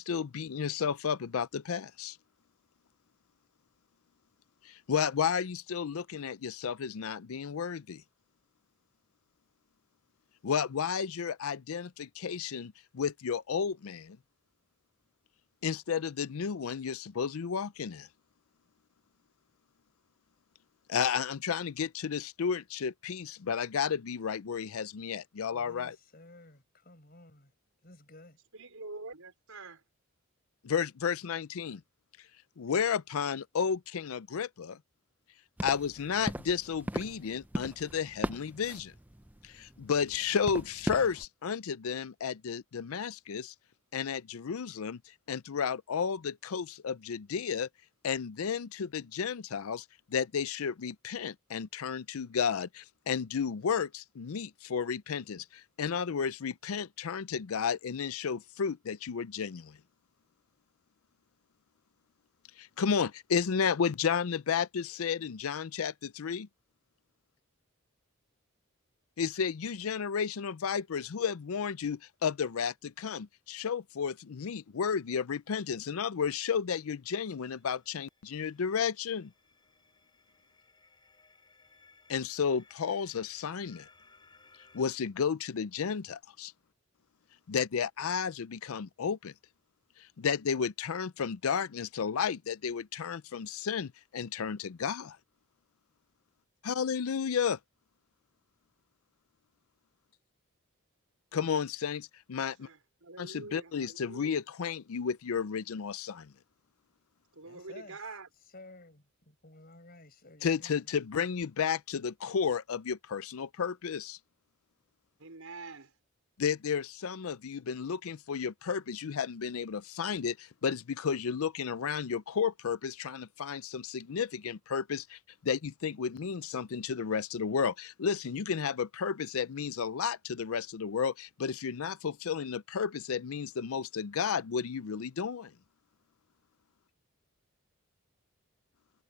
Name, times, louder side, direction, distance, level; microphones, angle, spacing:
voice 1, 0.0-2.2 4.6-8.0 10.4-14.2 15.6-18.1 20.9-26.0 30.6-31.8 32.6-34.8 35.6-38.9 39.4-43.5 43.9-47.7 48.0-59.8 62.6-66.5 69.2-79.3 82.1-83.9 84.7-86.5 87.5-89.3 90.0-95.2 96.6-97.6 101.3-102.7 103.2-106.3 110.4-114.2 116.4-135.5, left 6 dB, 75° left, 0.5 m, -32 dB
voice 2, 25.5-27.5 27.8-28.4 107.5-110.9, left 2 dB, 45° left, 5.9 m, -54 dB
voice 3, 28.5-29.8 102.6-104.4 107.3-108.3 115.2-115.9, right 3 dB, 80° right, 4.9 m, -45 dB
sound 1, 35.6-41.3, right 1 dB, 10° right, 0.6 m, -39 dB
sound 2, 76.9-85.0, left 4 dB, 20° left, 5.4 m, -62 dB
head